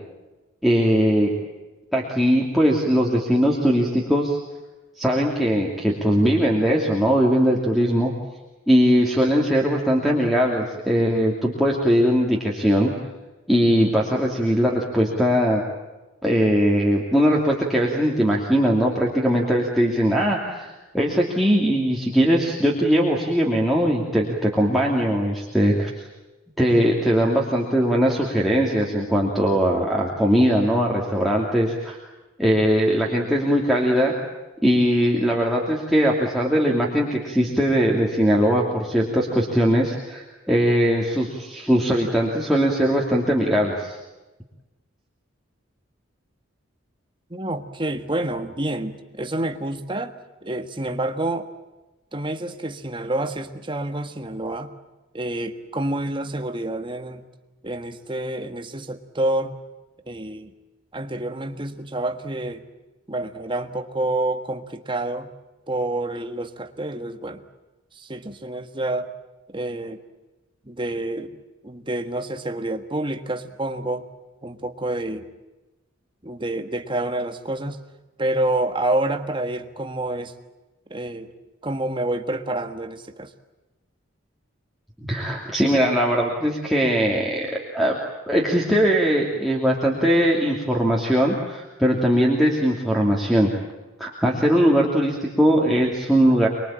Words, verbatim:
Eh, aquí, pues, los destinos turísticos saben que, que pues viven de eso, ¿no? Viven del turismo y suelen ser bastante amigables. Eh, tú puedes pedir una indicación y vas a recibir la respuesta, eh, una respuesta que a veces ni te imaginas, ¿no? Prácticamente a veces te dicen, ah, es aquí y si quieres yo te llevo, sígueme, ¿no? Y te, te acompaño, este. Te, te dan bastantes buenas sugerencias en cuanto a, a comida, ¿no? A restaurantes. Eh, la gente es muy cálida y la verdad es que a pesar de la imagen que existe de, de Sinaloa por ciertas cuestiones, eh, sus, sus habitantes suelen ser bastante amigables. Ok, bueno, bien, eso me gusta. Eh, sin embargo, tú me dices que Sinaloa, si he escuchado algo de Sinaloa, eh, ¿cómo es la seguridad en, en este, en este sector? Eh, anteriormente escuchaba que, bueno, era un poco complicado por los carteles, bueno, situaciones ya eh, de, de, no sé, seguridad pública, supongo, un poco de de, de cada una de las cosas, pero ahora para ir cómo es, eh, cómo me voy preparando en este caso. Sí, mira, la verdad es que ah, existe eh, bastante información, pero también desinformación. Hacer un lugar turístico es un lugar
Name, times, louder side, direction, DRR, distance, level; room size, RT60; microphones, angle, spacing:
voice 1, 0.6-1.3 1.9-4.4 5.0-8.1 8.7-12.9 13.5-15.6 16.2-25.9 26.6-32.0 32.4-34.1 34.6-44.0 85.1-88.0 88.3-93.5 94.0-96.5, equal, ahead, -4 dB, 2.8 m, -20 dB
voice 2, 47.3-50.1 50.4-51.5 52.1-54.7 55.1-57.2 57.6-59.5 60.1-60.5 60.9-62.6 63.1-65.3 65.7-67.4 67.9-69.1 69.5-70.0 70.7-71.4 71.6-74.1 74.4-75.3 76.2-77.8 78.2-80.3 80.9-81.3 81.6-83.3, right 1 dB, 25° right, 7 dB, 1.6 m, -28 dB
26.0 x 22.5 x 8.9 m, 1.1 s
head